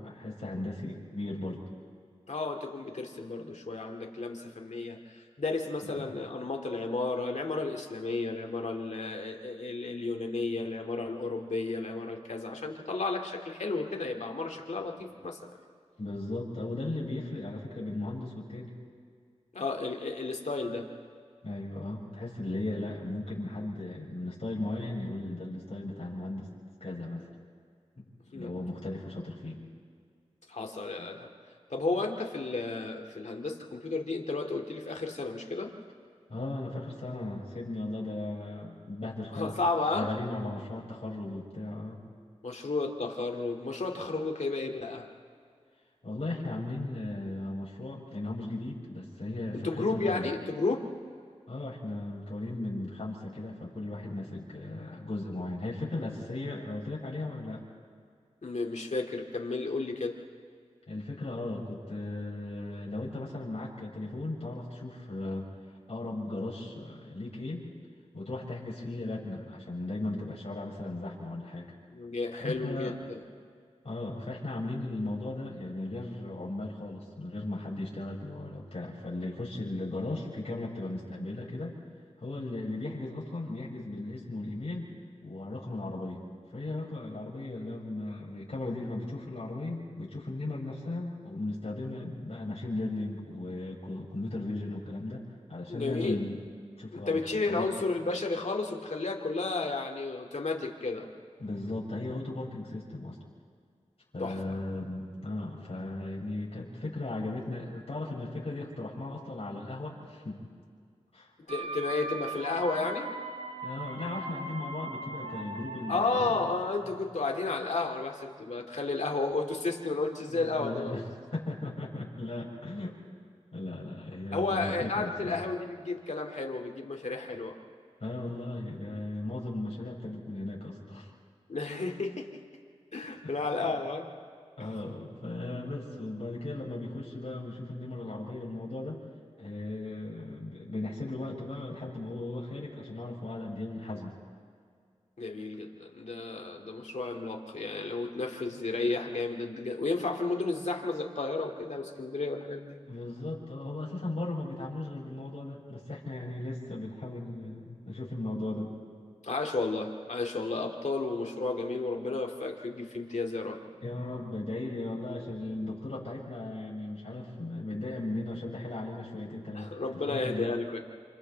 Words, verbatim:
بحس هندسي كبير برضه. اه تكون بترسم برضو شوية، عندك لمسة فنية، دارس مثلا أنماط العمارة، العمارة الإسلامية، العمارة ال- ال- اليونانية، العمارة الأوروبية، العمارة الكذا، عشان تطلع لك شكل حلو كده، يبقى عمارة شكلها لطيف مثلا. بالظبط، هو ده اللي بيفرق على فكرة بين مهندس والتاني. اه ال- ال- الستايل ده. ايوه اه، تحس اللي هي لا، ممكن حد من ستايل معين يقول ده الستايل بتاع المهندس كذا مثلا، اللي هو مختلف وشاطر فيه. حصل يا ادهم. طب هو انت في ال في الهندسة الكمبيوتر دي، انت دلوقتي قلت لي في آخر سنة مش كده؟ اه انا في اخر سنة، سيبني والله ده بهدل خالص، صعبة ها؟ شغالين على مشروع التخرج وبتاع اه. مشروع التخرج، مشروع تخرجك هيبقى ايه بقى؟ والله احنا عاملين آه، مشروع، يعني هو مش جديد بس هي انتوا فكرته جروب يعني؟ انتوا جروب؟ اه احنا مكونين من خمسة كده، فكل واحد ماسك آه، جزء معين. هي الفكرة الأساسية أنا قلت لك عليها ولا لأ؟ م- مش فاكر، كمل قول لي كده. الفكرة اه كنت آه، لو انت مثلا معاك تليفون تعرف تشوف آه، أقرب جراج آه، ليك ايه، وتروح تحجز فيه ركنة، عشان دايما بتبقى الشوارع مثلا زحمة ولا حاجة. جا- حلو فاحنا جدا. اه فاحنا عاملين الموضوع ده يعني من غير عمال خالص، من غير ما حد يشتغل ولا بتاع. فاللي يخش الجراج في كاميرا بتبقى مستقبلة كده، هو اللي اللي بيحجز اصلا بيحجز بالاسم والايميل ورقم العربية. فهي رقم العربية لما الكاميرا دي لما بتشوف العربية بتشوف النمر نفسها، وبنستخدمها بقى ماشين ليرنينج وكمبيوتر فيجن والكلام ده علشان جميل. نقدر نشوف انت اه بتشيل العنصر الطريق. البشري خالص وبتخليها كلها يعني اوتوماتيك كده. بالظبط، هي اوتو باركنج سيستم اصلا. ف... تحفة. اه ف يعني كانت فكرة عجبتنا. تعرف ان الفكرة دي اقترحناها اصلا على القهوة. ت- تبقى ايه، تبقى في القهوة يعني؟ اه لا، واحنا قاعدين مع بعض كده كجروب اه الشباب. اه انتوا كنتوا قاعدين على القهوة، انا بحسب تبقى تخلي القهوة اوتو سيستم، انا قلت ازاي القهوة تبقى لا اوتو سيستم. لا لا لا، هي هو تبقى فكرة قعدة القهاوي أساسية. دي بتجيب كلام حلو، بتجيب مشاريع حلوة. اه والله ده معظم المشاريع ابتدت من هناك اصلا. من على القهوة. اه فبس، وبعد كده لما بيخش بقى ويشوف النمر العربية والموضوع ده، آه ب- بنحسب له وقته بقى لحد ما هو هو خارج عشان نعرف هو قعد قد ايه ونحاسبه. جميل جدا. ده ده مشروع عملاق يعني، لو اتنفذ يريح جامد جدا، وينفع في المدن الزحمة زي القاهرة وكده واسكندرية والحاجات دي. بالظبط اه، هو اساسا بره ما بيتعاملوش غير بالموضوع ده، بس احنا يعني لسه بنحاول آه، نشوف الموضوع ده. عاش والله، عاش والله، أبطال ومشروع جميل، وربنا يوفقك فيه تجيب فيه امتياز يا رب. يا رب ادعي لي والله، عشان الدكتوره بتاعتنا يعني مش عارف متضايقه مننا وشد حيلها علينا شويتين ثلاثه، انت ربنا فاهم. يهديها لك.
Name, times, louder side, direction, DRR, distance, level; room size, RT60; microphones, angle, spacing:
voice 1, 0.0-1.6 5.8-6.1 16.0-18.7 21.4-26.5 26.8-27.2 28.0-28.1 28.3-29.6 31.0-31.1 36.3-39.6 39.9-42.0 46.0-50.3 51.5-57.6 60.9-65.5 65.9-67.6 68.1-71.7 72.4-73.0 73.8-81.7 82.2-84.8 85.2-86.2 86.5-95.2 95.5-96.3 96.8-97.7 101.4-103.2 104.1-110.4 111.1-111.3 113.6-116.4 120.3-121.0 121.3-122.9 123.5-125.4 128.0-131.1 133.2-133.3 133.6-133.7 134.6-139.0 139.4-144.1 152.9-158.7 163.8-169.7 170.1-170.5, left 2 dB, 55° left, -5 dB, 5.8 m, -37 dB
voice 2, 2.3-14.9 15.2-15.4 19.5-20.9 28.3-28.5 30.5-31.3 31.7-35.7 39.3-40.1 42.4-45.1 49.6-50.9 58.4-60.2 71.9-73.2 95.7-96.3 96.9-101.1 104.2-104.4 111.5-113.2 115.9-121.0 124.3-127.5 131.5-132.4 132.9-134.1 134.6-134.8 145.2-152.8 159.2-163.6 169.5-170.8, left 3 dB, 70° left, 1 dB, 2.3 m, -32 dB
sound 1, 111.5-116.6, right 2 dB, 65° right, 5.1 m, -39 dB
28.0 x 28.0 x 3.4 m, 2.1 s
cardioid pair, 50°, 12 cm